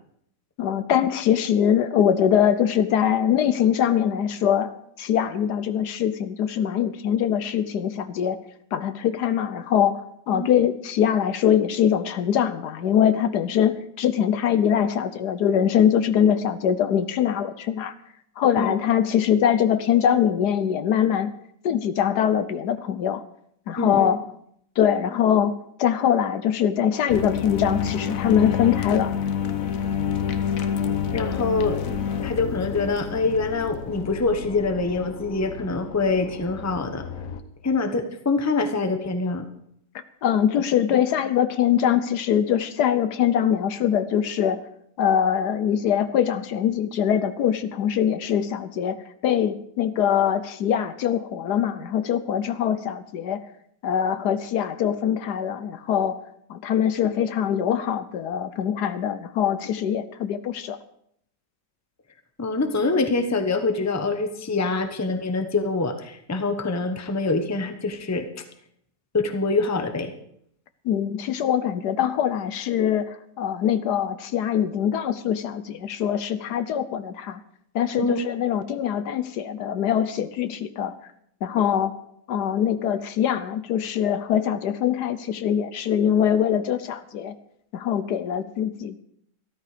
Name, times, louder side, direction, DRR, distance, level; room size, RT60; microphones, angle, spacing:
voice 1, 0.6-4.7 5.0-8.4 8.7-17.9 18.4-21.3 21.6-23.2 23.7-24.2 24.8-29.1 40.2-44.6 45.0-49.0 49.2-53.4 53.8-56.2 56.5-60.8 70.8-77.4 77.7-80.9 81.4-81.9 82.3-87.3 87.7-89.0, left 9 dB, 70° left, 12 dB, 1.2 m, -23 dB
voice 2, 23.8-24.1 31.1-31.8 32.2-37.1 37.6-39.4 62.4-68.3 69.1-70.1 77.9-78.2, left 3 dB, 10° left, 7 dB, 0.8 m, -25 dB
sound 1, 27.1-37.4, left 8 dB, 55° left, 1.2 m, -29 dB
13.5 x 13.0 x 5.0 m, 0.70 s
omnidirectional pair, 1.9 m